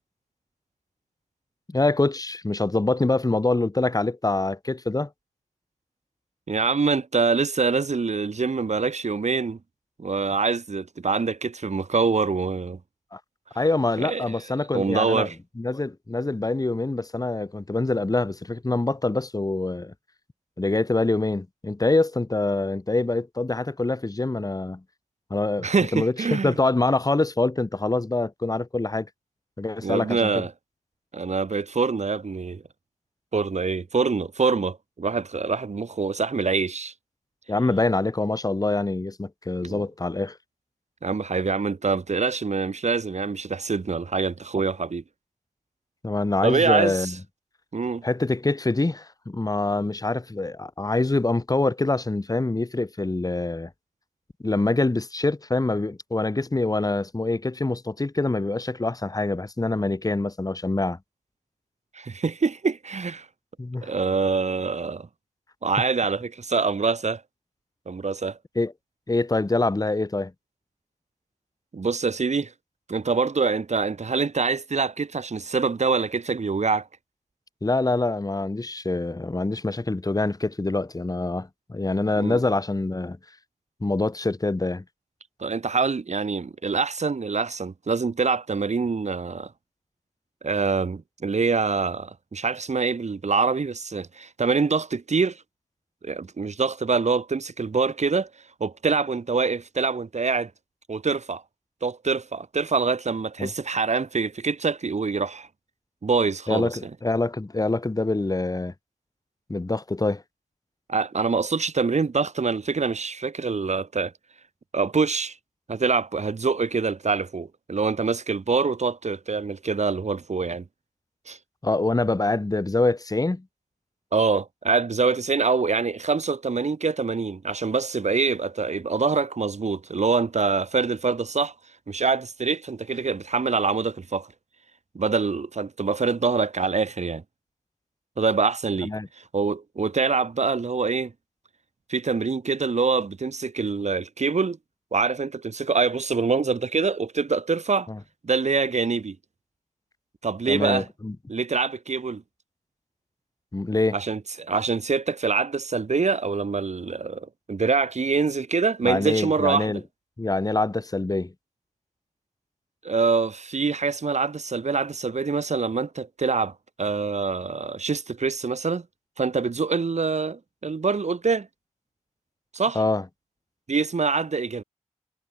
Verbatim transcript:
يا كوتش مش هتظبطني بقى في الموضوع اللي قلت لك عليه بتاع الكتف ده. يا عم انت لسه نازل الجيم بقالكش يومين وعايز تبقى عندك كتف مكور و... ايوه، ما لا بس انا كنت يعني ومدور. انا نازل نازل بقالي يومين، بس انا كنت بنزل قبلها، بس الفكره ان انا مبطل بس ورجعت بقالي يومين. انت ايه يا اسطى؟ انت انت ايه بقيت تقضي حياتك كلها في الجيم؟ انا انا انت ما بقتش تنزل تقعد معانا خالص، فقلت انت خلاص بقى تكون عارف كل حاجه، فجاي يا اسالك ابني عشان كده. انا بقيت فرنة يا ابني. فرنة ايه فرن فورمة راحت راحت مخه سحم العيش. يا عم باين عليك، هو ما شاء الله يعني جسمك ظبط على الاخر. يا عم حبيبي، يا عم انت ما بتقلقش، م- مش لازم يا عم، مش هتحسدني ولا حاجة، انت اخويا وحبيبي. طبعا انا طب ايه عايز عايز؟ مم. حتة الكتف دي، ما مش عارف، عايزه يبقى مكور كده عشان فاهم يفرق في ال لما اجي البس تيشيرت، فاهم؟ ما بي... وانا جسمي وانا اسمه ايه كتفي مستطيل كده، ما بيبقاش شكله احسن حاجة، بحس ان انا مانيكان مثلا او شماعة. آه... عادي على فكرة، سا- امرها سهل. امرها سهل. ايه ايه طيب دي العب لها ايه طيب؟ بص يا سيدي، انت برضو انت انت هل انت عايز تلعب كتف عشان السبب ده ولا كتفك بيوجعك؟ لا لا لا، ما عنديش ما عنديش مشاكل بتوجعني في كتفي دلوقتي. انا يعني انا مم. نازل عشان موضوع التيشيرتات ده يعني. طب انت حاول، يعني الاحسن الاحسن لازم تلعب تمارين، آم، اللي هي مش عارف اسمها ايه بال- بالعربي، بس تمارين ضغط كتير. يعني مش ضغط بقى اللي هو بتمسك البار كده وبتلعب وانت واقف، تلعب وانت قاعد وترفع، تقعد ترفع ترفع لغاية لما تحس بحرقان في في كتفك ويروح بايظ ايه خالص علاقة يعني. ايه علاقة ايه علاقة ده بال بالضغط طيب؟ انا ما اقصدش تمرين ضغط، ما الفكره مش فاكر ال بوش. هتلعب هتزق كده البتاع اللي فوق، اللي هو انت ماسك البار وتقعد ت- تعمل كده اللي هو لفوق يعني. اه، وانا ببقى قاعد بزاوية تسعين. اه قاعد بزاويه تسعين او يعني خمسة وثمانين كده ثمانين، عشان بس يبقى ايه، يبقى ت- يبقى ظهرك مظبوط، اللي هو انت فرد الفرد الصح، مش قاعد ستريت، فانت كده كده بتحمل على عمودك الفقري، بدل فانت تبقى فارد ظهرك على الاخر يعني. فده يبقى احسن ليك. تمام. و- وتلعب بقى اللي هو ايه، في تمرين كده اللي هو بتمسك ال- الكيبل، وعارف انت بتمسكه اي بص بالمنظر ده كده وبتبدأ ترفع. آه. ده اللي هي جانبي. طب ليه تمام. بقى؟ ليه تلعب الكيبل؟ ليه؟ عشان عشان سيادتك في العدة السلبية، او لما ال- دراعك يجي ينزل كده ما يعني ينزلش ايه مرة يعني واحدة. ايه يعني ايه العدة السلبية؟ آه في حاجة اسمها العدة السلبية. العدة السلبية دي مثلا لما انت بتلعب آه شيست بريس مثلا، فانت بتزق ال- البار لقدام، صح؟ اه. دي اسمها عدة إيجابية.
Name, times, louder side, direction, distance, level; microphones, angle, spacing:
voice 1, 1.7-5.1 13.1-13.2 13.5-15.3 15.6-19.9 20.6-24.8 25.3-29.1 29.6-30.5 37.5-40.4 46.0-47.2 48.0-53.7 54.4-61.0 63.6-63.9 68.5-68.7 69.1-70.3 77.6-83.2 83.8-84.8 103.4-103.5 106.5-108.7 109.5-110.2 121.6-123.4 138.8-139.1 147.9-148.0 150.5-151.1 153.5-154.0 158.8-159.8 160.2-161.3 172.7-173.0, left 2 dB, 30° left, 1.2 m, -25 dB
voice 2, 6.5-9.6 10.0-12.8 14.0-14.3 14.7-15.3 25.6-26.6 29.8-30.5 31.1-32.6 33.3-36.9 39.6-39.8 41.0-45.0 46.4-47.1 47.7-48.0 61.9-63.3 63.8-65.1 65.6-67.2 67.9-68.4 71.7-72.5 72.9-76.9 82.2-82.4 85.4-89.5 90.4-95.4 96.0-98.3 98.6-100.5 100.9-101.4 101.8-105.5 106.0-106.9 110.9-114.1 114.7-115.4 115.7-120.6 121.3-121.4 124.1-131.5 131.9-134.3 134.9-137.2 138.2-138.9 139.3-141.1 141.9-144.6 144.9-147.9 148.2-149.2 150.2-150.9 151.3-152.2 153.9-159.7 162.8-168.8 169.2-171.5 172.5-172.8 173.7-174.6, right 4 dB, 65° right, 1.2 m, -25 dB
wide cardioid pair, 50°, 13 cm